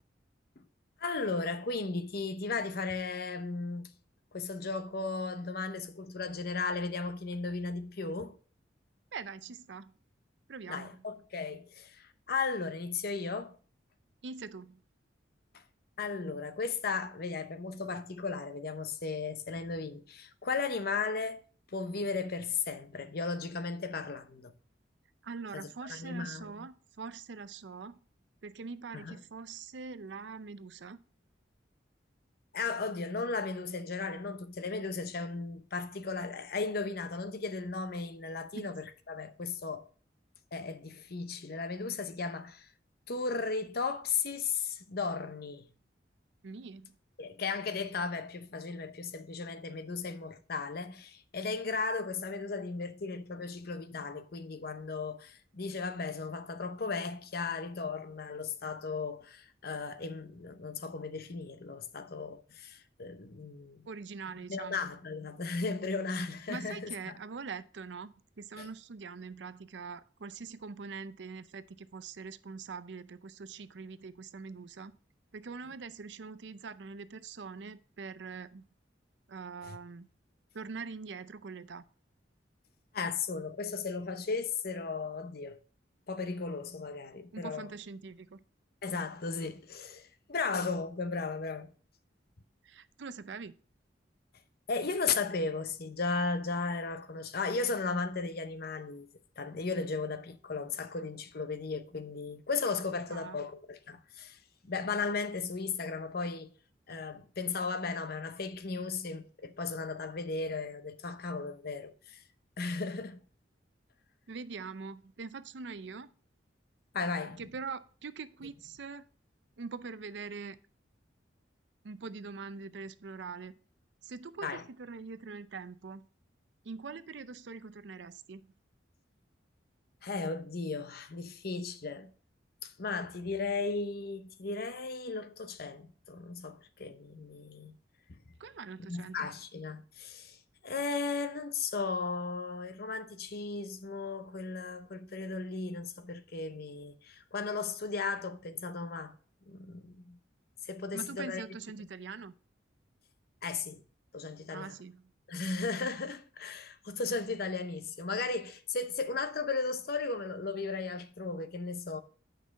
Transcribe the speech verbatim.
Allora, quindi ti, ti va di fare mh, questo gioco a domande su cultura generale, vediamo chi ne indovina di più? Beh, dai, ci sta. Dai, Proviamo. ok. Allora, inizio io. Inizia tu. Allora, questa vediamo, è molto particolare, vediamo se, se la indovini. Quale animale può vivere per sempre, biologicamente parlando? Cioè, Allora, se c'è un forse la animale. so, forse la so, perché mi pare che Ah. fosse la medusa. Ah, oddio, non la medusa in generale, non tutte le meduse, c'è un particolare. Hai indovinato, non ti chiedo il nome in latino perché, vabbè, questo è, è difficile. La medusa si chiama Turritopsis dorni, Nì. che è anche detta, vabbè, più facile, più semplicemente medusa immortale, ed è in grado questa medusa di invertire il proprio ciclo vitale, quindi quando dice, vabbè, sono fatta troppo vecchia, ritorna allo stato, eh, em- non so come definirlo, stato ehm, Originale, diciamo. neonato, esatto, Ma sai embrionale. che avevo letto, no? Che stavano studiando in pratica qualsiasi componente in effetti che fosse responsabile per questo ciclo di vita di questa medusa, perché volevano vedere se riuscivano a utilizzarlo nelle persone per ehm, tornare indietro con l'età. È assurdo, questo se lo facessero, oddio, un po' pericoloso magari, Un po' però fantascientifico. esatto, sì. Brava comunque, brava, brava. Tu lo sapevi? Eh, io lo sapevo, sì, già, già era a conoscenza. Ah, io sono l'amante degli animali, tante- io leggevo da piccola un sacco di enciclopedie, quindi questo l'ho scoperto da Ah, poco, in realtà. Beh, banalmente su Instagram, poi eh, pensavo, vabbè, no, ma è una fake news, e, e poi sono andata a vedere e ho detto, ah, cavolo, è vero. vediamo, te ne faccio una io, Vai, vai. che però più che quiz, un po' per vedere un po' di domande per esplorare. Se tu Vai. potessi tornare indietro nel tempo, in quale periodo storico torneresti? Eh, oddio, difficile. Ma ti direi, ti direi l'Ottocento, non so perché mi, mi- Come mai mi l'Ottocento? affascina. Eh, non so, il romanticismo, quel, quel periodo lì, non so perché mi... Quando l'ho studiato ho pensato, ma mm, se Ma potessi tu pensi tornare all'Ottocento indietro... italiano? Eh sì, Ottocento Ah italiano. sì. Ottocento italianissimo. Magari se, se un altro periodo storico me lo, lo vivrei altrove, che ne so.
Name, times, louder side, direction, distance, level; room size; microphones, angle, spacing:
voice 1, 1.0-3.9 4.3-8.4 10.7-13.6 15.5-15.6 16.0-21.4 21.7-24.5 25.5-26.7 28.9-29.2 32.5-39.9 40.5-42.7 43.1-45.6 47.2-63.9 64.5-67.1 68.6-68.7 79.6-79.8 82.9-85.6 86.1-87.7 88.8-91.7 94.7-99.1 99.4-106.5 106.9-112.2 112.6-113.2 116.9-117.4 124.4-124.6 130.0-132.1 132.6-137.8 138.1-138.2 138.9-140.4 140.6-149.2 149.5-150.2 150.6-151.4 153.4-153.8 154.1-154.8 155.3-162.0, left 4 dB, 60° left, 0.8 m, -36 dB
voice 2, 9.1-9.9 10.5-11.0 14.2-14.8 25.2-28.0 28.4-31.0 38.6-38.7 46.4-47.0 63.8-64.8 66.5-74.9 75.3-78.6 79.3-80.1 80.5-81.8 87.3-88.4 92.6-93.6 103.1-103.4 114.3-116.1 117.4-119.0 119.6-120.6 121.8-123.5 124.0-126.0 126.6-128.5 138.4-139.3 150.9-152.3 154.5-155.1, right 4 dB, 70° right, 0.5 m, -43 dB
8.6 x 5.4 x 4.1 m
head